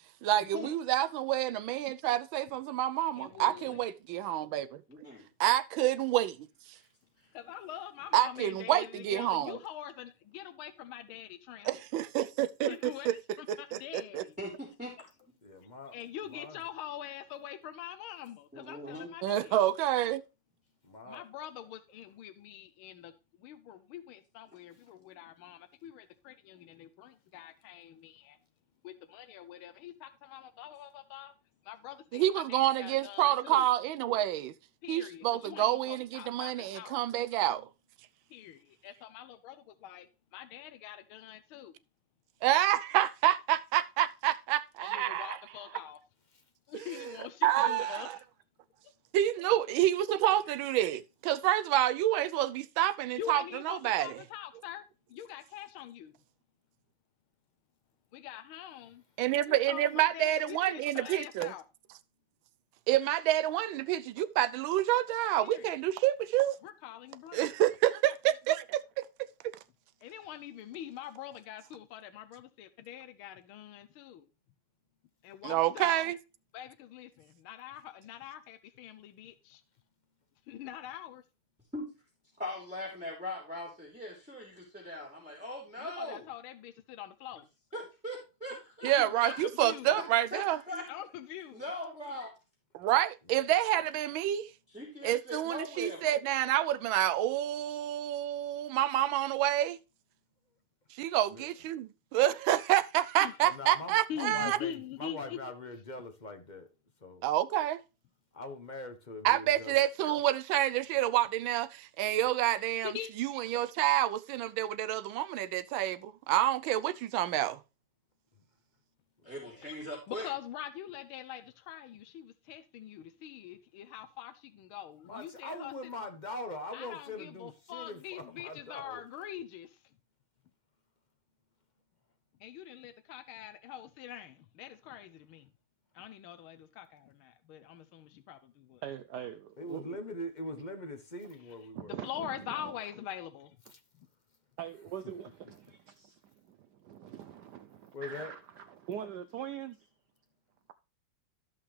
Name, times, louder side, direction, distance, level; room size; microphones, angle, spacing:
voice 1, 0.2-4.8 5.4-6.5 8.1-9.6 11.6-13.1 13.5-14.2 19.2-20.2 32.1-34.5 34.9-37.7 42.4-45.4 46.7-47.1 47.4-48.2 49.1-54.2 59.2-61.5 62.9-66.6 67.3-69.0 69.4-69.5 75.4-76.2 88.8-90.6 92.7-94.5 95.0-99.8 100.9-104.6 107.2-107.8 109.2-112.9 113.2-117.6, right 13 dB, 70° right, 1.3 m, -28 dB
voice 2, 3.2-3.8 7.3-11.7 12.6-13.1 13.4-14.3 15.9-19.6 21.1-23.1 23.4-28.4 28.8-31.3 31.6-33.7 34.8-37.0 38.3-41.7 44.8-46.0 46.7-48.3 53.2-54.8 55.1-56.2 58.1-59.0 59.3-61.6 65.4-65.8 66.6-67.5 70.0-74.3 75.2-76.1 76.5-79.6 80.5-81.2 85.8-87.4 89.0-89.3 89.6-90.0 90.9-91.6 103.2-103.4 104.1-105.4 112.8-113.1 120.1-125.7 126.7-129.8 132.4-135.5 135.9-138.8 141.8-143.6, left 11 dB, 75° left, 1.5 m, -44 dB
voice 3, 4.9-5.3 6.7-6.8 7.2-7.3 14.4-14.9 18.5-19.1 81.7-81.9 82.4-86.2 87.7-89.5 89.9-90.0 90.3-90.8 91.5-92.3 94.7-96.0 119.2-120.3, left 1 dB, 5° right, 3.4 m, -40 dB
voice 4, 15.4-16.0 16.2-16.6 20.8-21.2 93.3-93.4 101.3-101.5 103.4-106.7 107.0-107.2 108.3-109.7 119.2-119.7 125.1-129.0 139.6-142.8 143.7-143.8 147.9-148.3, left 2 dB, 35° left, 0.7 m, -43 dB
voice 5, 138.8-140.0 141.7-142.3 144.6-146.2 146.5-149.9, right 10 dB, 90° right, 0.9 m, -43 dB
14.5 x 5.7 x 3.2 m
omnidirectional pair, 2.4 m